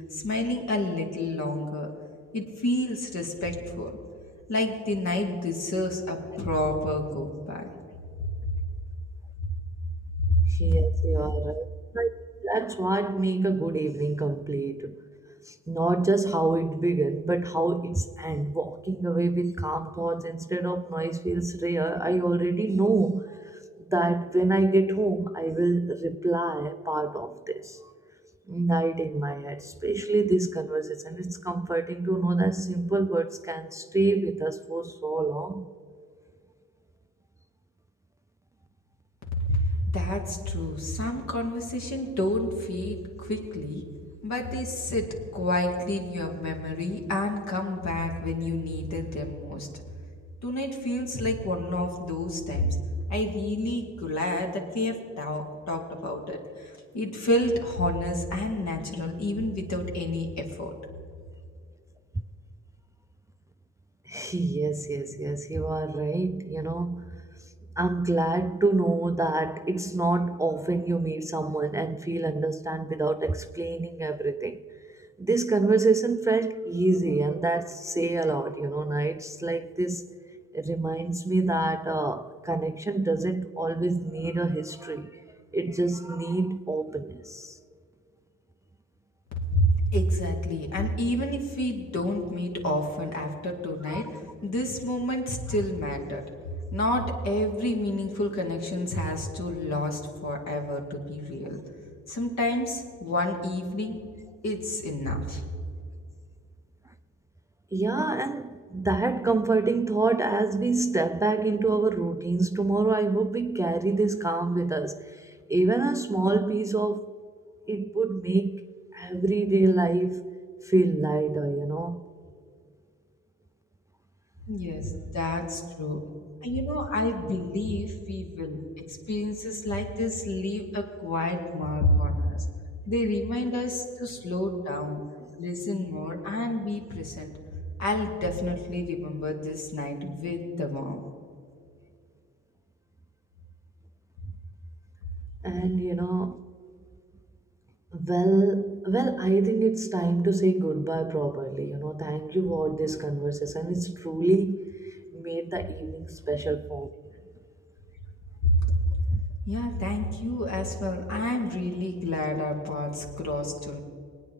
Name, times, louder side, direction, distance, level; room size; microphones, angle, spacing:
voice 1, 0.1-1.9 2.3-3.9 4.5-7.7 10.2-10.7 39.4-39.6 39.9-43.8 44.2-45.0 45.3-49.7 50.4-52.8 53.1-60.7 89.5-96.2 96.7-101.6 102.1-104.0 104.4-105.4 124.5-126.0 126.4-128.6 128.9-132.4 132.9-135.0 135.4-137.3 137.8-141.0 158.4-158.8 159.5-163.8, left 1 dB, 60° left, 2.3 m, -29 dB
voice 2, 10.5-11.7 11.9-12.1 12.4-15.0 15.5-23.6 23.9-27.9 28.5-35.7 64.1-67.2 67.8-74.6 75.2-80.1 80.5-85.2 85.5-87.6 93.9-94.0 107.7-117.1 117.7-118.7 118.9-120.2 120.6-122.0 145.4-146.4 147.9-156.9 159.1-159.2, right 2 dB, 10° right, 0.4 m, -26 dB
21.0 x 9.4 x 3.6 m
cardioid pair, 90°, 30 cm